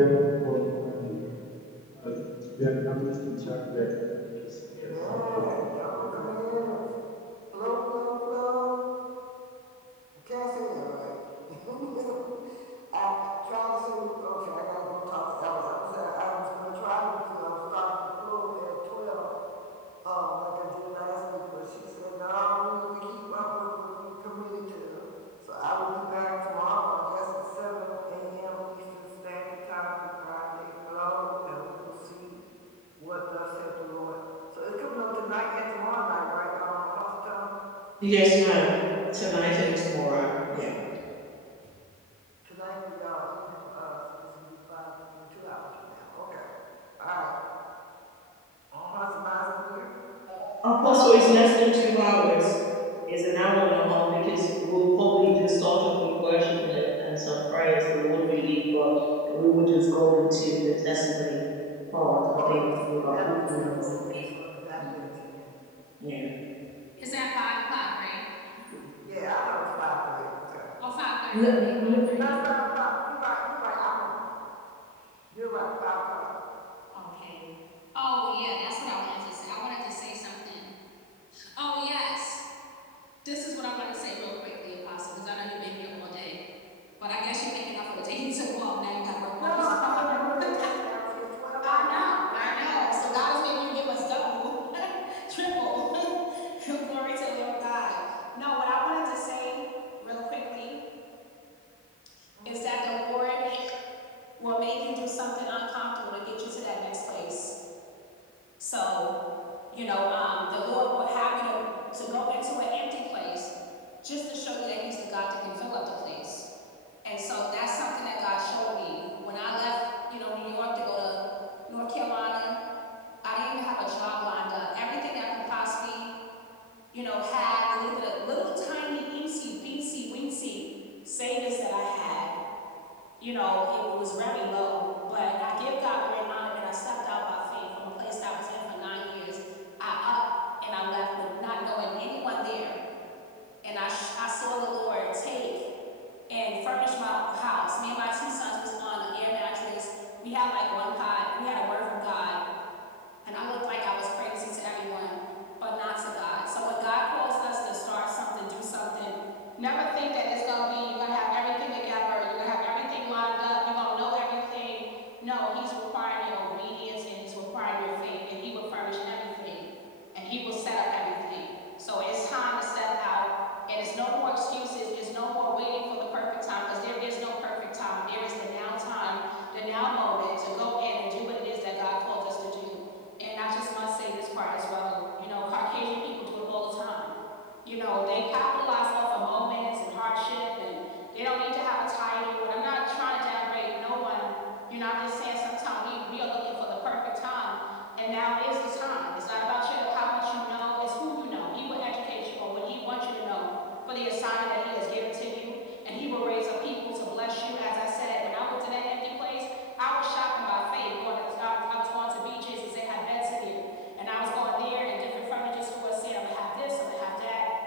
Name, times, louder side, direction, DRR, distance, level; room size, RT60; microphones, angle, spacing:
voice 1, 0.0-1.3 1.9-4.0 4.3-5.4 5.9-6.1, equal, 20° left, -2 dB, 0.3 m, -29 dB
voice 2, 4.9-6.8 7.5-8.8 10.3-19.3 20.0-25.0 25.5-32.4 33.0-34.2 34.5-37.5 40.2-40.5 42.4-46.5 47.0-47.3 48.7-49.9 62.3-65.5 69.0-70.7 72.2-74.2 75.3-76.3 89.4-91.9 92.3-93.0 102.4-102.6, right 1 dB, 45° right, -2 dB, 0.5 m, -32 dB
voice 3, 38.0-38.7 39.1-40.7 50.3-50.4 50.6-52.5 53.1-58.9 59.3-61.4 61.9-62.7 62.9-63.1 63.5-63.8 64.8-64.9 66.0-66.3 71.3-72.0, equal, 80° right, -8 dB, 1.4 m, -23 dB
voice 4, 50.9-51.4 67.0-68.2 70.8-72.4 76.9-77.4 77.9-80.7 81.3-82.4 83.2-86.4 87.0-90.7 91.6-99.7 100.0-100.8 102.5-103.7 104.4-107.6 108.6-109.2 109.7-111.7 111.9-113.5 114.0-116.4 117.0-119.8 120.1-121.2 121.7-122.6 123.2-126.1 126.9-130.7 131.1-132.4 133.2-139.4 139.8-140.2 140.6-142.8 143.6-145.7 146.3-149.9 150.2-152.4 153.3-155.2 155.6-159.2 159.6-164.8 165.2-169.7 170.1-171.5 171.8-173.3 173.7-182.8 183.2-187.1 187.6-194.3 194.7-203.5 203.9-217.5, left 1 dB, 85° left, -3 dB, 0.7 m, -30 dB
3.7 x 3.6 x 2.5 m, 2.7 s
head